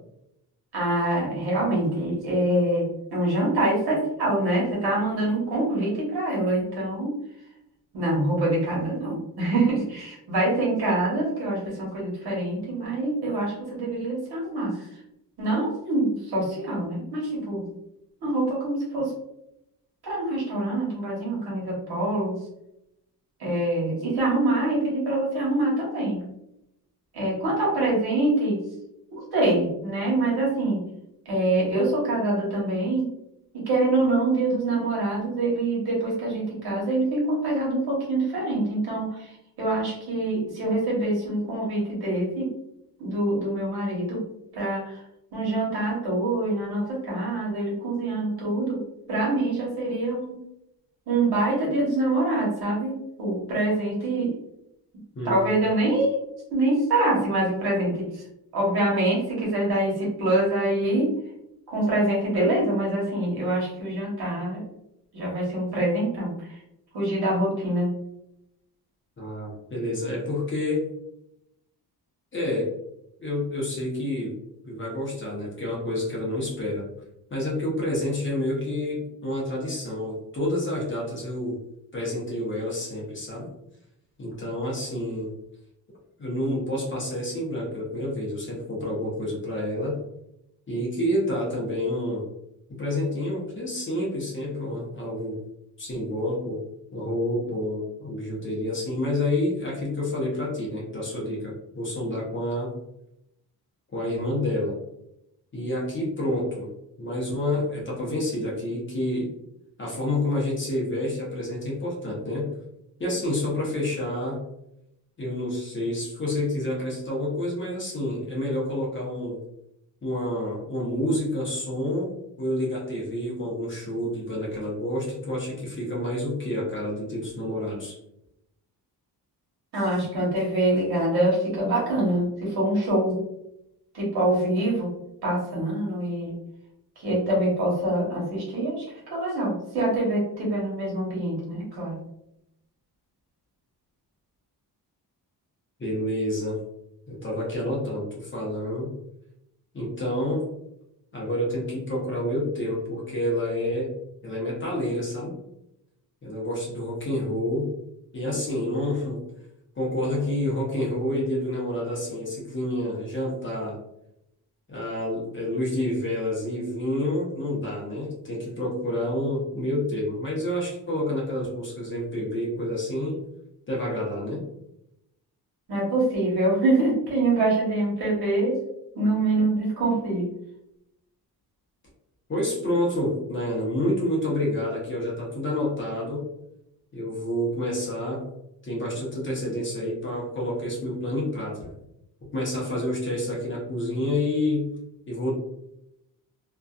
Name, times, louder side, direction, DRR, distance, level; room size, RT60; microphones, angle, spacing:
voice 1, 0.7-7.1 7.9-14.8 15.4-17.7 18.2-19.1 20.0-22.4 23.4-26.3 27.1-28.6 29.1-30.8 31.3-33.1 33.7-39.1 39.6-42.5 43.0-44.2 44.5-44.8 45.3-48.8 49.1-50.4 51.1-52.9 53.2-54.3 55.2-56.2 56.5-58.1 58.5-61.1 61.7-64.6 65.1-66.3 66.9-67.9 129.7-133.2 133.9-134.9 135.2-136.3 137.0-138.8 139.1-141.9 175.7-178.5 178.9-180.3, right 2 dB, 70° right, -4 dB, 1.1 m, -25 dB
voice 2, 55.1-55.6 69.2-70.9 72.3-72.7 73.2-74.3 74.6-76.9 77.3-81.6 81.9-83.5 84.2-85.3 86.2-90.0 90.7-92.2 92.7-95.4 95.8-96.6 96.9-102.7 103.9-104.8 105.5-106.7 107.0-109.3 109.8-112.5 113.0-114.4 115.2-119.4 120.0-128.0 145.8-146.6 147.1-148.9 149.7-150.4 151.1-153.9 154.2-155.3 156.2-157.7 158.1-159.2 159.7-163.8 164.7-173.2 173.7-174.5 182.3-186.3 186.9-188.3 188.6-191.7 192.3-194.7 195.1-195.3, left 1 dB, 30° left, -4 dB, 0.7 m, -28 dB
2.5 x 2.2 x 2.3 m, 0.83 s
wide cardioid pair, 170°, 39 cm